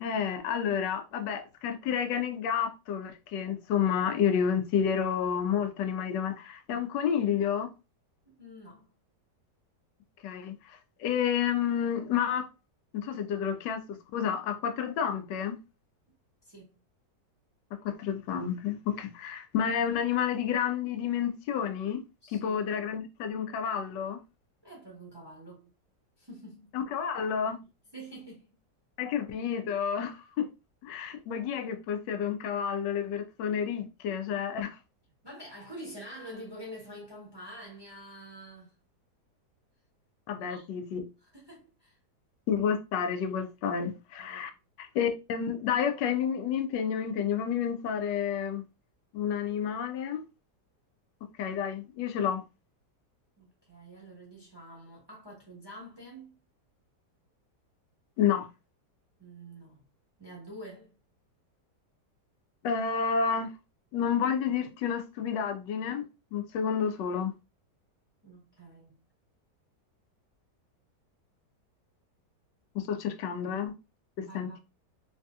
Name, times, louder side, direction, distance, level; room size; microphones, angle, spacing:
voice 1, 0.0-7.7 10.2-12.5 12.9-15.6 17.8-22.0 22.3-24.2 26.7-27.6 29.0-30.5 30.8-34.8 40.3-41.1 42.5-44.5 44.8-48.6 49.1-50.2 51.4-52.4 58.2-58.5 62.6-63.5 63.9-66.0 66.3-67.3 72.7-73.7 74.2-74.6, left 8 dB, 90° left, 1.2 m, -30 dB
voice 2, 8.3-8.9 16.4-16.7 22.2-22.6 24.6-25.7 26.2-26.7 27.9-28.5 35.2-38.7 40.4-40.7 41.3-42.0 44.2-44.5 53.4-56.4 59.2-59.8 60.2-60.9 68.2-68.9 74.2-74.6, right 1 dB, 20° right, 0.7 m, -47 dB
3.3 x 2.7 x 2.2 m
omnidirectional pair, 1.8 m